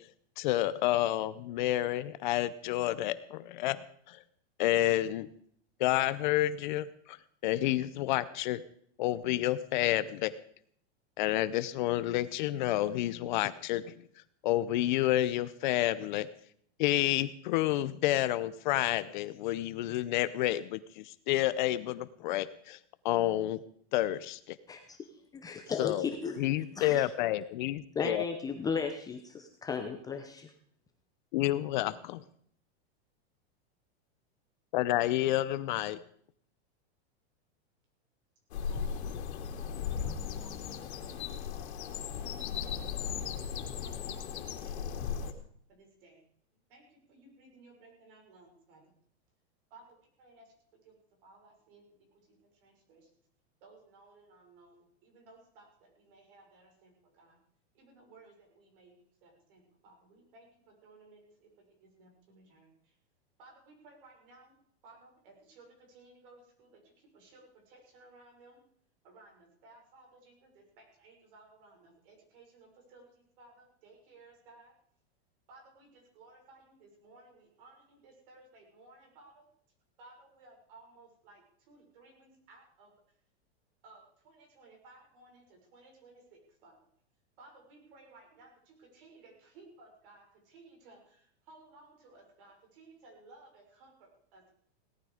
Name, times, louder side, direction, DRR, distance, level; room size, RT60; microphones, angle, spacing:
voice 1, 0.4-4.2 4.6-5.3 5.8-7.2 7.4-8.6 9.0-10.3 11.2-13.9 14.4-16.3 16.8-22.8 23.0-23.6 23.9-24.6 25.8-26.1 26.4-28.2 31.3-32.2 34.7-36.0, left 14 dB, 45° left, 15 dB, 0.7 m, -29 dB
voice 2, 25.3-26.4 26.8-27.1 27.9-30.5, left 5 dB, 10° left, 5 dB, 0.7 m, -35 dB
sound 1, 38.5-45.3, left 7 dB, 80° left, 2.5 m, -37 dB
voice 3, 38.7-39.5 40.0-40.1 40.4-41.2 43.8-45.0 45.7-46.2 46.7-48.8 49.7-50.5 50.8-50.9 51.2-51.8 52.2-53.1 53.6-57.4 57.7-62.9 63.4-64.5 64.8-68.6 69.0-74.7 75.5-79.5 80.0-82.9 83.8-86.8 87.4-94.6, right 3 dB, 55° right, 1 dB, 6.4 m, -58 dB
17.5 x 13.0 x 5.0 m, 0.64 s
supercardioid pair, 165°, 33 cm